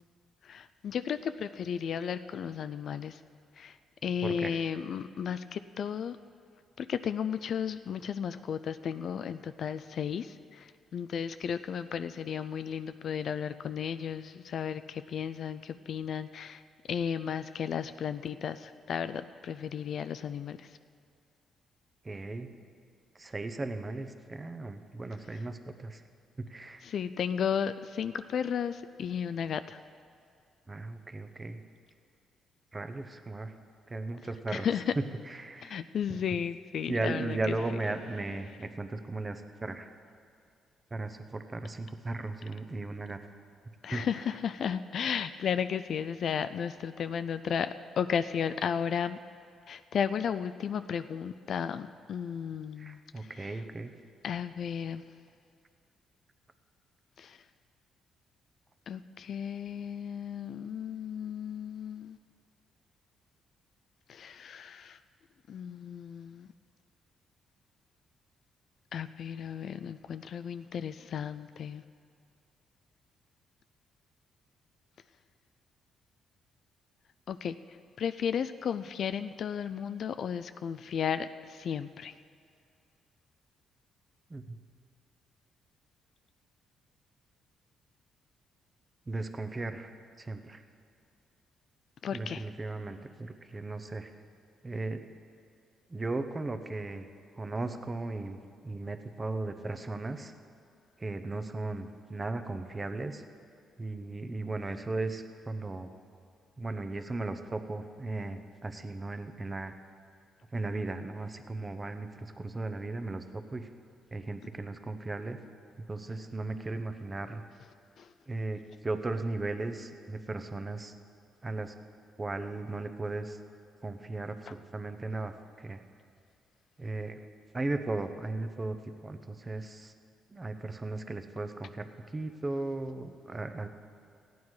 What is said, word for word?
Yo creo que preferiría hablar con los animales. ¿Por qué? Eh, m- más que todo, porque tengo muchos, muchas mascotas, tengo en total seis. Entonces creo que me parecería muy lindo poder hablar con ellos, saber qué piensan, qué opinan, eh, más que las plantitas. La verdad, preferiría los animales. Ok. Seis animales. Damn. Bueno, seis mascotas. Sí, tengo cinco perros y una gata. Ah, ok, ok. Rayos, wow, tienes muchos perros. Sí, sí, Ya, la verdad ya que luego sí. me, me, me cuentas cómo le haces para, para soportar cinco perros y, un- y una gata. Claro que sí, ese será nuestro tema en otra ocasión. Ahora te hago la última pregunta. Mm, Ok, ok. a ver, ok. mm, mm, a ver, a ver, no encuentro algo interesante. Ok, ¿prefieres confiar en todo el mundo o desconfiar siempre? Ujú. Desconfiar siempre, ¿Por qué? definitivamente, porque no sé. eh, yo con lo que conozco y, y me he topado de personas que no son nada confiables, y, y bueno, eso es cuando, bueno, y eso me los topo eh, así, ¿no? En, en la, en la vida, ¿no? Así como va en mi transcurso de la vida, me los topo y hay gente que no es confiable. Entonces no me quiero imaginar eh, qué otros niveles de personas a las cuales no le puedes confiar absolutamente nada, porque eh, hay de todo, hay de todo tipo. Entonces hay personas que les puedes confiar poquito, a- a-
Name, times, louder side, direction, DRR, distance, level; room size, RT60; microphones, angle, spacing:
voice 1, 0.4-3.2 3.6-3.8 4.0-6.2 6.8-16.6 16.9-20.7 26.8-29.8 34.5-34.9 35.6-37.6 43.8-49.2 49.7-53.6 54.2-55.0 57.2-57.4 58.9-62.2 64.1-65.0 65.5-66.5 68.9-71.8 77.3-77.5 78.0-82.1 92.0-92.4 118.0-118.1, left 7 dB, 60° left, 12 dB, 0.3 m, -34 dB
voice 2, 4.2-4.6 22.0-22.5 23.1-26.0 26.4-26.8 30.7-31.6 32.7-33.5 33.9-34.7 35.0-35.8 36.1-36.2 36.9-39.9 40.9-43.2 43.9-44.0 52.8-53.9 84.3-84.6 89.1-89.9 90.2-90.6 92.1-94.1 94.6-95.0 95.9-97.1 97.4-100.3 101.0-103.2 103.8-105.9 106.6-109.8 110.5-113.7 114.1-115.4 115.8-117.4 118.3-120.9 121.4-121.7 122.2-123.4 123.8-125.8 126.8-127.2 127.5-128.8 129.0-129.9 130.3-133.7, right 2 dB, 25° right, 8 dB, 0.8 m, -36 dB
15.0 x 9.4 x 4.8 m, 2.4 s
cardioid pair, 90°, 0 cm